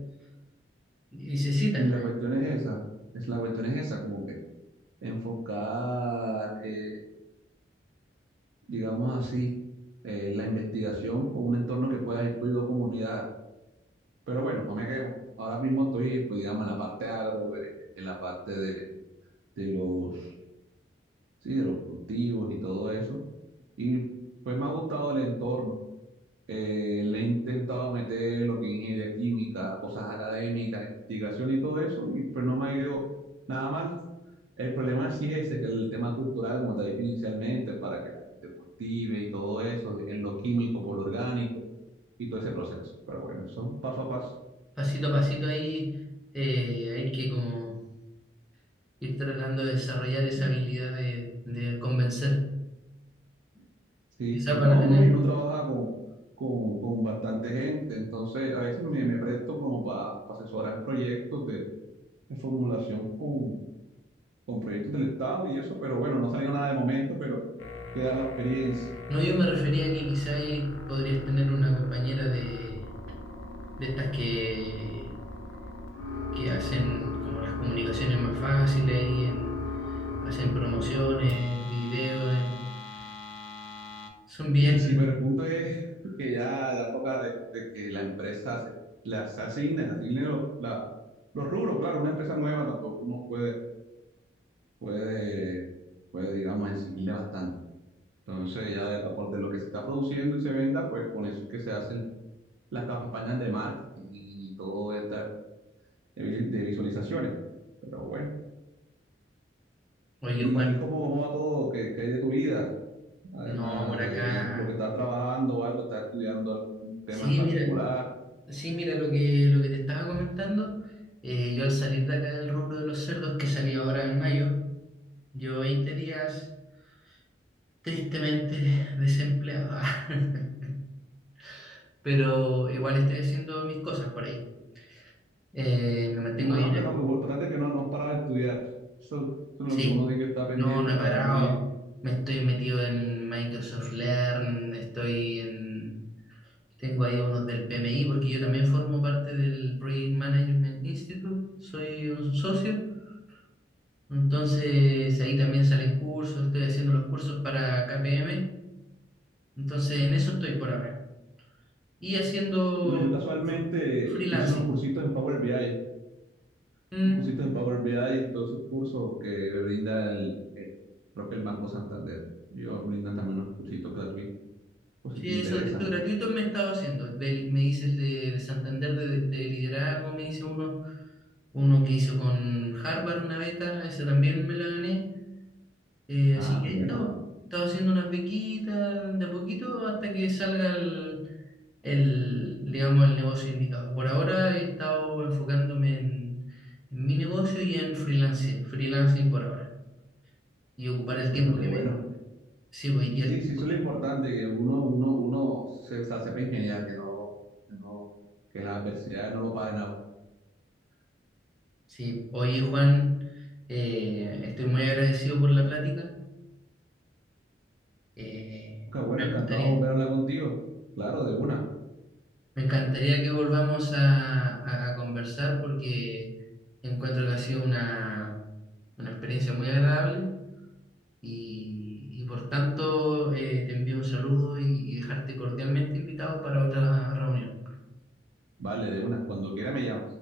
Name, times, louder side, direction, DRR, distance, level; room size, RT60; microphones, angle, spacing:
voice 1, 1.1-2.0 44.8-46.0 46.3-47.8 49.0-52.6 54.3-55.2 69.1-72.8 73.8-75.2 76.3-79.6 80.2-82.6 82.9-83.1 84.3-85.0 110.2-110.7 113.4-114.7 117.1-117.8 118.5-120.7 121.2-124.7 125.3-126.5 127.8-130.9 131.4-134.4 134.8-135.1 135.5-136.9 139.7-140.1 140.6-141.7 142.0-146.0 146.8-152.9 153.3-153.4 154.1-158.4 159.6-160.9 162.0-163.1 163.4-163.7 164.1-164.7 166.9-167.3 175.2-181.0 181.5-185.1 186.1-187.2 187.5-191.3 191.8-199.7 200.8-201.9 202.7-203.9 211.9-216.2 218.2-218.9 219.2-219.9 222.6-226.3 226.8-228.4 229.0-230.3 231.2-237.5, equal, ahead, -6 dB, 0.4 m, -27 dB
voice 2, 1.8-2.8 3.1-4.4 5.0-7.0 8.7-9.5 10.0-13.3 14.3-15.1 15.4-17.7 18.0-18.8 19.6-20.3 21.4-23.2 23.8-24.0 24.5-25.7 26.5-33.0 33.5-33.9 34.6-38.2 38.6-41.5 42.2-42.8 43.1-44.3 50.4-50.5 54.2-55.9 56.4-61.6 62.3-63.5 64.5-67.4 67.9-68.9 84.6-85.9 86.2-88.6 89.0-90.9 91.3-93.6 94.8-95.6 96.1-97.5 98.3-102.0 102.7-105.3 106.2-107.3 107.8-108.3 110.4-112.7 113.3-117.3 117.6-118.1 136.4-138.6 139.1-139.3 139.6-141.5 162.8-165.8 167.3-170.3 170.6-170.7 171.1-172.2 172.5-174.3 175.0-175.8 186.4-187.0 201.3-202.2 203.3-207.3 207.7-208.1 208.5-209.9 218.9-220.5 221.0-221.6 238.6-240.0, right 1 dB, 80° right, -2 dB, 0.4 m, -30 dB
sound 1, 67.6-84.1, left 3 dB, 90° left, 0.4 m, -37 dB
2.4 x 2.2 x 2.6 m, 0.99 s
head